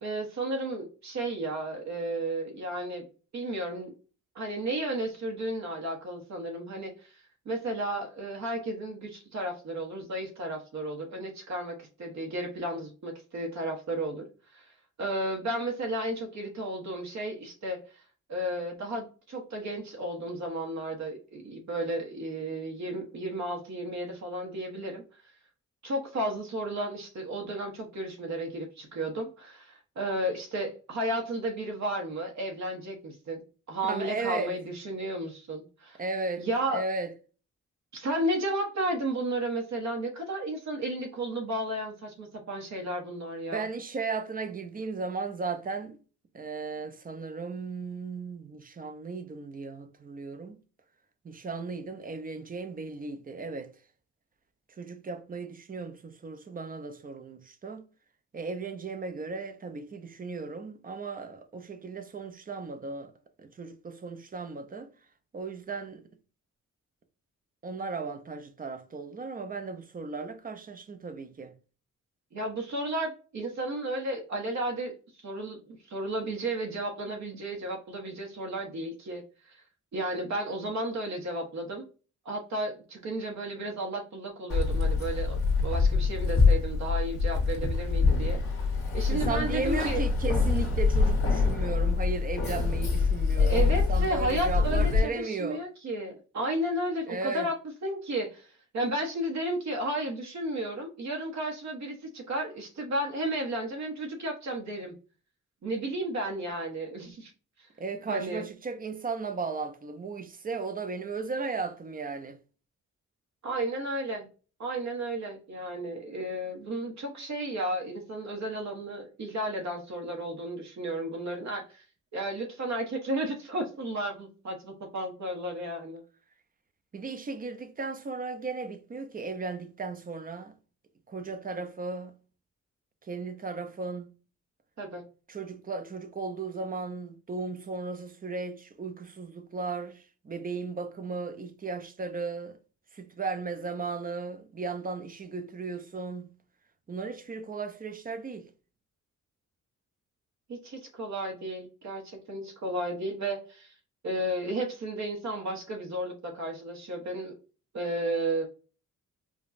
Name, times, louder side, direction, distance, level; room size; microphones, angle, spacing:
voice 1, 0.0-3.0 3.3-3.9 4.3-7.2 7.4-14.2 14.5-14.6 15.0-18.0 18.3-25.0 25.8-33.4 33.7-36.0 36.4-36.8 37.9-43.6 72.3-79.2 79.5-79.6 79.9-81.8 82.2-88.4 88.9-90.0 93.3-97.5 97.8-98.5 98.7-104.9 105.6-107.3 107.6-107.7 108.1-108.4 113.4-114.3 114.6-121.8 122.1-126.0 134.8-135.1 150.5-153.7 154.0-157.3 157.7-158.5, right 1 dB, 60° right, 1.1 m, -33 dB
voice 2, 33.8-34.6 36.0-37.1 43.5-46.0 46.3-50.6 51.2-53.7 54.8-57.8 58.3-63.1 63.4-64.9 65.3-66.0 67.6-71.5 89.1-95.6 97.1-97.5 107.8-112.4 126.9-130.6 131.1-132.1 133.0-134.1 135.3-142.6 142.9-146.3 146.9-148.5, right 4 dB, 30° right, 0.6 m, -36 dB
Keys jangling, 84.5-95.0, left 4 dB, 45° left, 1.6 m, -25 dB
5.0 x 2.3 x 2.5 m
wide cardioid pair, 140°, 31 cm